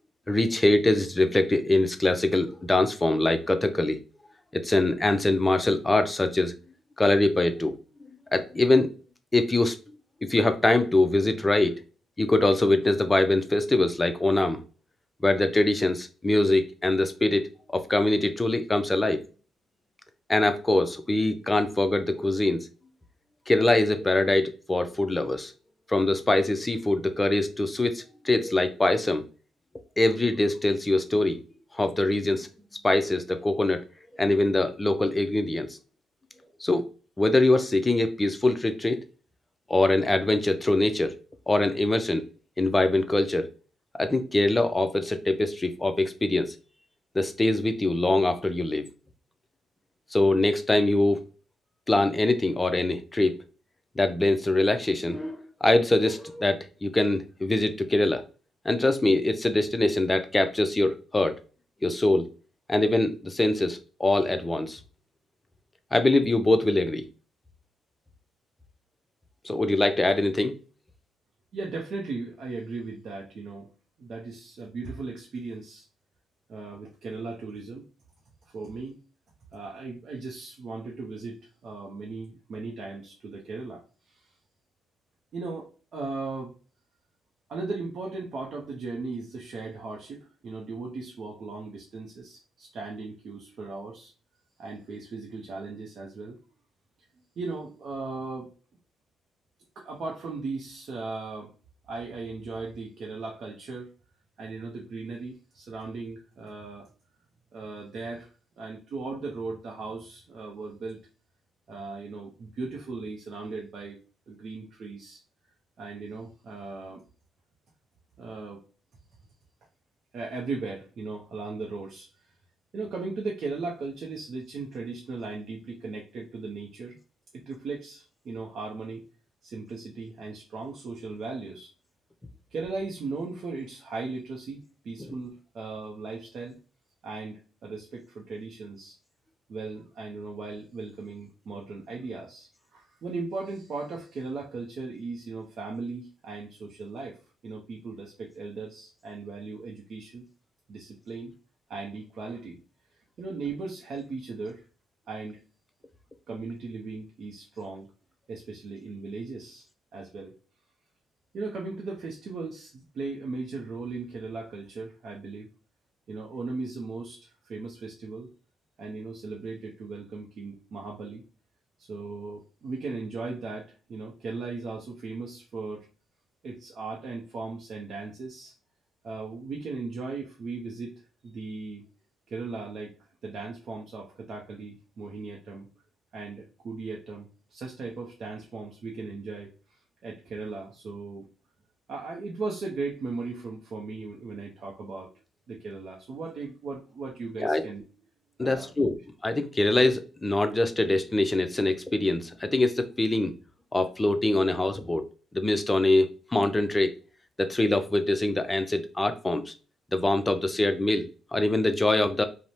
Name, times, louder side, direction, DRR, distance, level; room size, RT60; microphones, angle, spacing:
voice 1, 0.3-4.0 4.5-6.5 7.0-7.8 8.3-8.9 9.3-9.8 10.2-11.8 12.2-14.6 15.2-19.2 20.3-22.7 23.5-25.5 25.9-29.2 30.0-31.4 31.7-32.5 32.8-33.8 34.2-35.7 36.6-36.9 37.2-39.0 39.7-41.2 41.5-42.2 42.6-43.5 44.0-46.5 47.2-48.9 50.1-51.2 51.9-53.3 54.0-58.2 58.7-61.4 61.8-62.3 62.7-64.8 65.9-67.1 69.4-70.6 197.4-197.6 198.4-203.3 203.7-205.0 205.3-206.9 207.4-209.5 209.9-212.2, left 2 dB, 20° left, 8 dB, 0.4 m, -23 dB
voice 2, 71.5-73.7 74.0-75.9 76.5-77.8 78.5-79.0 79.5-84.3 85.3-86.5 87.5-94.1 94.6-96.4 97.4-98.5 99.8-101.5 101.9-103.9 104.4-106.9 107.5-108.3 108.6-111.0 111.7-114.0 114.3-115.2 115.8-117.0 118.2-118.6 120.1-122.3 122.7-127.0 127.3-129.0 129.4-131.7 132.5-136.6 137.0-139.0 139.5-150.3 150.7-151.3 151.7-152.6 153.2-154.6 155.1-155.4 156.3-157.9 158.3-159.7 159.9-160.3 161.3-165.5 166.1-168.3 168.8-171.2 171.8-175.9 176.4-178.5 179.0-180.9 181.2-181.8 182.3-182.9 183.2-185.7 186.1-191.3 191.9-195.1 195.5-197.8 198.4-198.7, right 3 dB, 60° right, -1 dB, 0.5 m, -37 dB
2.6 x 2.0 x 3.0 m, 0.36 s
cardioid pair, 90°, 0 cm